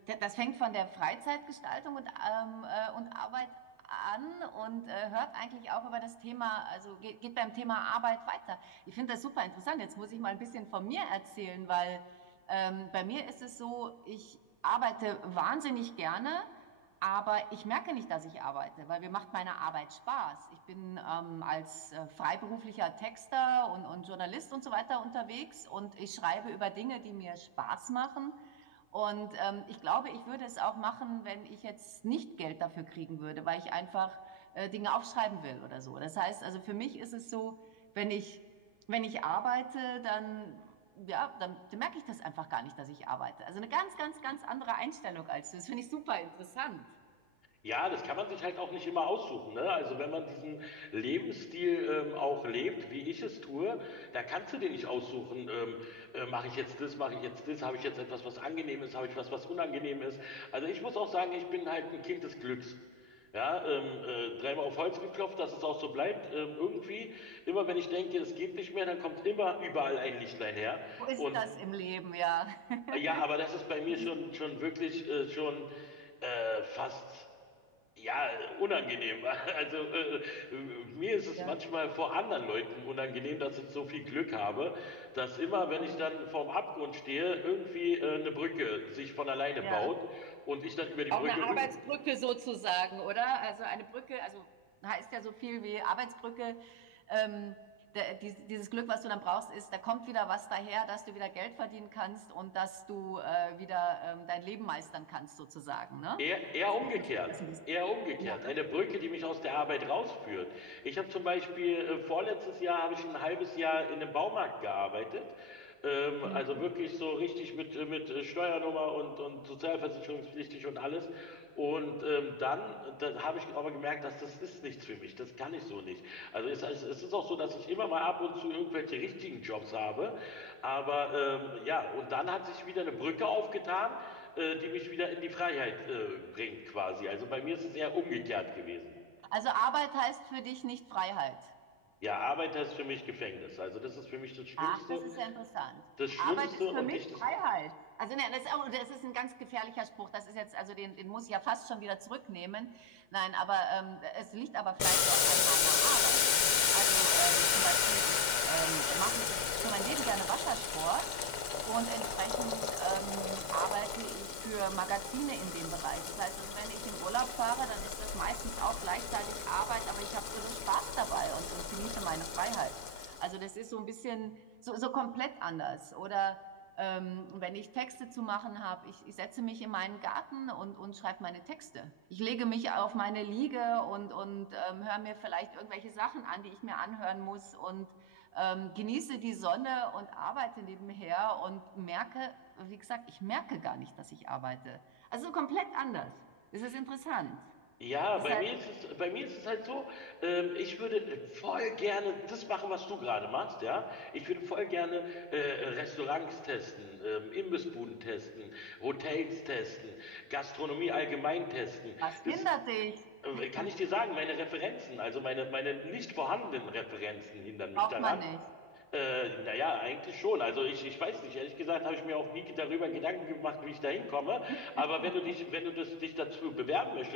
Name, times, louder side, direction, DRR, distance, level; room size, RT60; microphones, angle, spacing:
voice 1, 0.1-3.6 3.9-12.0 12.5-14.4 14.6-16.5 17.0-31.8 32.0-37.6 38.0-38.4 38.9-46.9 71.0-73.2 74.0-74.1 81.4-81.6 85.8-86.0 89.6-89.9 91.1-94.5 94.8-97.6 97.9-106.2 106.8-106.9 107.3-107.6 108.2-108.6 116.2-116.4 139.3-141.5 144.6-145.8 146.2-156.3 156.7-161.1 161.7-176.5 176.8-194.8 195.1-196.1 196.5-197.4 198.3-198.4 212.0-213.0 213.3-213.7 217.8-218.4 224.5-225.4, right 12 dB, 85° right, 16 dB, 2.2 m, -37 dB
voice 2, 47.6-62.7 63.1-71.4 72.9-77.3 78.0-91.6 106.2-107.3 107.7-138.9 142.0-145.0 146.0-147.1 196.6-196.8 197.8-198.6 198.9-212.4 213.2-218.2 218.9-227.1, left 4 dB, 20° left, -1 dB, 2.7 m, -36 dB
Boiling, 154.8-173.2, left 7 dB, 55° left, 2.5 m, -33 dB
22.0 x 21.0 x 9.9 m, 2.1 s
omnidirectional pair, 3.4 m